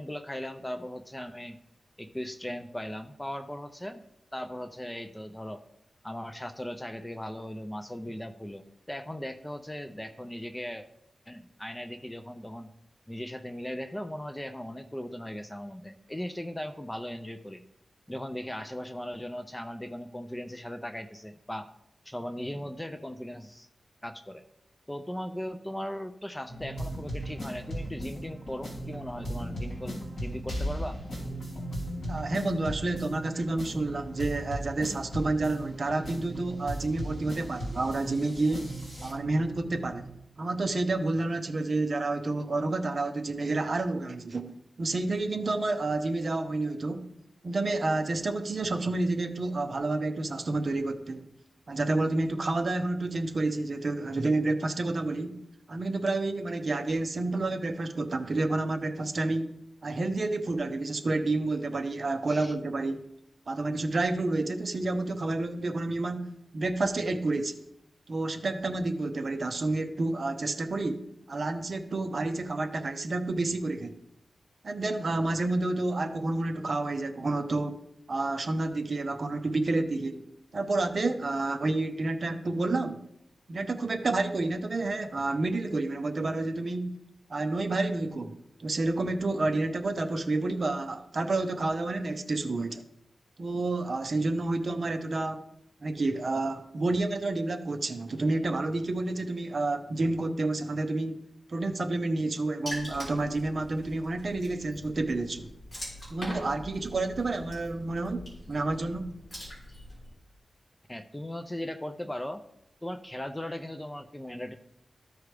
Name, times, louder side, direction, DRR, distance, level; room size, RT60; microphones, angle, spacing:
voice 1, 0.0-1.6 2.0-4.0 4.3-5.6 6.0-10.9 11.3-12.7 13.1-17.6 18.1-21.7 22.1-23.7 24.0-24.4 24.9-31.0 62.3-62.5 110.9-112.4 112.8-114.5, left 1 dB, 10° left, 8 dB, 0.3 m, -38 dB
sound 1, 26.5-40.1, right 1 dB, 55° left, 2.8 m, -37 dB
voice 2, 32.1-40.1 40.4-44.5 44.8-47.1 47.4-51.2 51.7-55.4 55.7-59.5 59.8-63.0 63.5-67.5 68.1-74.0 74.6-77.8 78.1-80.2 80.5-83.0 83.5-86.9 87.3-92.8 93.4-95.4 95.8-101.2 101.5-105.5 106.1-109.1, right 2 dB, 40° right, 6 dB, 0.7 m, -29 dB
Water / Splash splatter, 102.7-110.1, equal, 40° left, 3.6 m, -43 dB
13.5 x 4.7 x 3.3 m, 0.81 s
wide cardioid pair, 175°, 0 cm